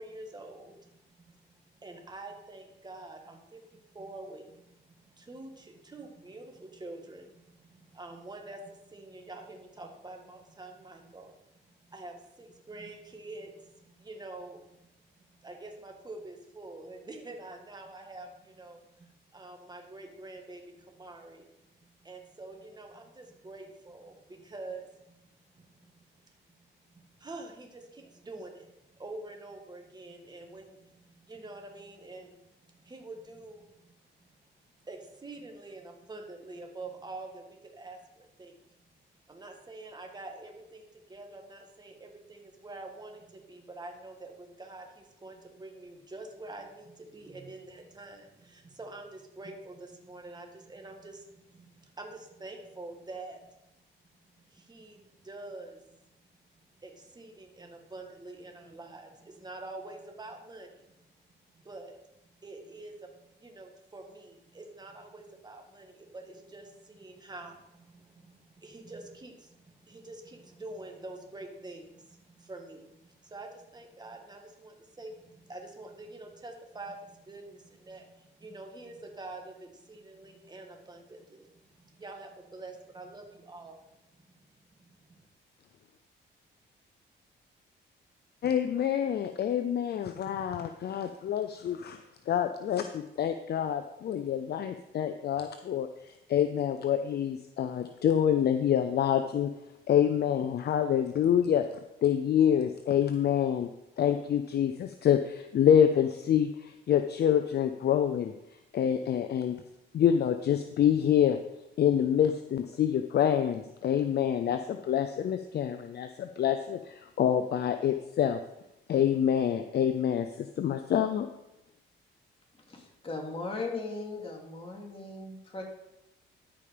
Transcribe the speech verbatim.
years old, and I thank God, I'm fifty-four with two two beautiful children. Um, one that's a senior, y'all hear me talk about him all the time, Michael. I have six grandkids, you know, I guess my pub is full, and then I, now I have, you know, um, my great grandbaby Kamari. And so, you know, I'm just grateful because oh, he just keeps doing it over and over again. And when, you know what I mean? And he will do exceedingly and abundantly above all that we could ask or think. I'm not saying I got everything together. I'm not saying everything is where I want it to be, but I know that with God, he's going to bring me just where I need to be and in that time. So I'm just grateful this morning. I just, and I'm just, I'm just thankful that he does exceeding and abundantly in our lives. It's not always about money, but it is, a, you know, for me, it's not always about money, but it's just seeing how he just keeps, he just keeps doing those great things for me. So I just thank God, and I just want to say, I just want to, you know, testify of his goodness and that, you know, he is a God of exceedingly and abundantly. Y'all have a blessed, but I love you all. Amen. Amen. Wow. God bless you. God bless you. Thank God for your life. Thank God for, amen, what he's uh, doing, that he allowed you. Amen. Hallelujah. The years. Amen. Thank you, Jesus, to live and see your children growing and, and, and you know, just be here in the midst and see your grands. Amen. That's a blessing, Miss Karen. That's a blessing all by itself. Amen. Amen. Sister Marcella. Good morning. Good morning.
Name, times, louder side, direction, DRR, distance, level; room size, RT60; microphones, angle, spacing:
voice 1, 0.0-1.4 1.7-11.3 11.7-14.9 15.3-21.5 21.8-25.2 25.6-26.0 26.2-26.3 26.6-26.7 27.0-32.4 32.7-34.3 34.9-38.6 39.3-53.5 54.3-56.0 56.8-60.9 61.5-62.0 62.4-83.8 84.2-85.2, right 2 dB, 20° right, 2 dB, 1.7 m, -46 dB
voice 2, 88.4-92.0 92.3-99.5 99.9-101.7 102.0-103.7 104.0-108.3 108.7-109.6 109.9-111.4 111.8-118.4 118.9-121.3, left 9 dB, 55° left, 8 dB, 0.6 m, -27 dB
voice 3, 122.6-125.6, left 3 dB, 25° left, 0 dB, 2.8 m, -38 dB
13.0 x 5.1 x 5.1 m, 0.89 s
cardioid pair, 90°, 20 cm